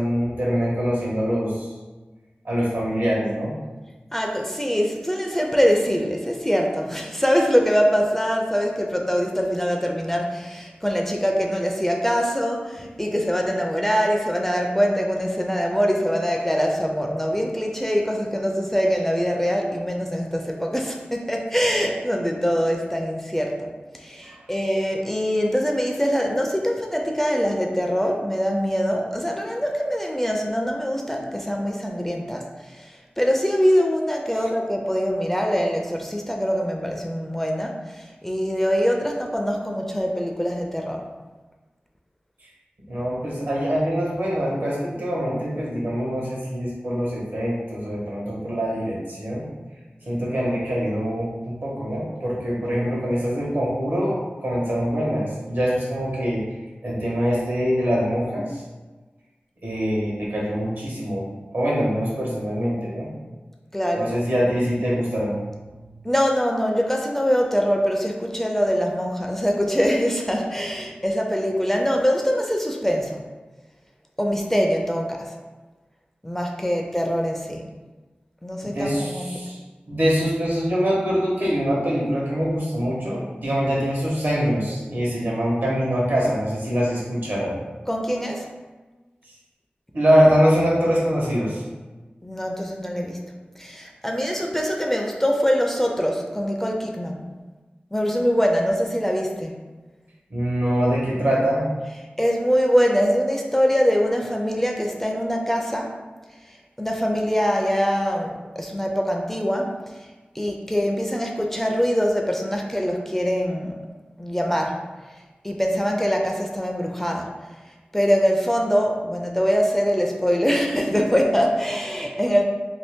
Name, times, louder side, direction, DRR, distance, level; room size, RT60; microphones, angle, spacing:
voice 1, 0.0-1.7 2.4-3.5 24.2-24.4 42.9-49.5 50.0-56.4 56.8-58.6 59.6-61.3 61.5-63.1 63.9-65.4 78.6-79.6 79.9-87.6 89.9-91.6 100.3-101.6, equal, 75° right, -5 dB, 1.1 m, -23 dB
voice 2, 4.1-41.1 63.7-64.1 66.0-73.2 74.2-75.3 76.2-77.7 78.4-79.4 87.9-88.5 92.2-93.2 93.6-97.2 97.9-99.6 102.2-106.0 106.8-110.1 110.4-113.8 114.2-114.8 115.4-117.3 117.9-122.4, equal, 10° left, 1 dB, 0.4 m, -23 dB
2.7 x 2.7 x 3.5 m, 1.2 s
wide cardioid pair, 65°, 3 cm